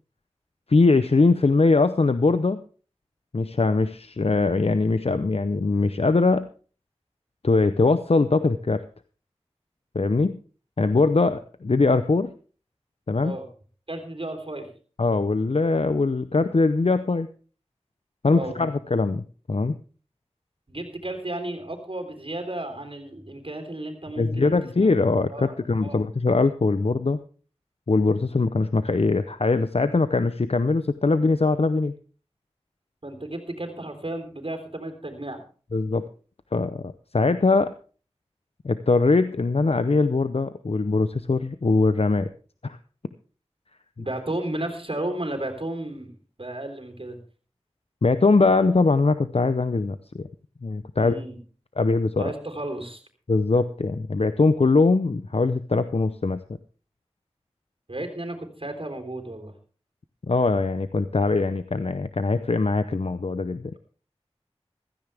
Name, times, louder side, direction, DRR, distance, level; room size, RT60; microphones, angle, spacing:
voice 1, 0.7-2.6 3.3-6.5 7.4-8.8 9.9-10.4 10.8-12.3 13.1-13.4 15.0-17.3 18.2-19.7 24.2-27.2 27.9-31.9 35.7-36.0 36.5-37.7 38.6-42.3 42.6-42.8 44.0-44.1 48.0-50.3 50.6-51.1 51.8-52.3 53.3-56.4 60.3-63.7, left 3 dB, 65° left, 12 dB, 0.6 m, -22 dB
voice 2, 13.9-14.7 18.3-18.6 20.7-24.6 24.8-24.9 25.3-25.5 25.8-26.0 33.0-35.4 44.0-47.2 51.0-51.4 52.2-53.0 57.9-59.5, right 1 dB, 55° right, 4 dB, 3.6 m, -33 dB
16.0 x 14.0 x 3.4 m, 0.39 s
wide cardioid pair, 45°, 11 cm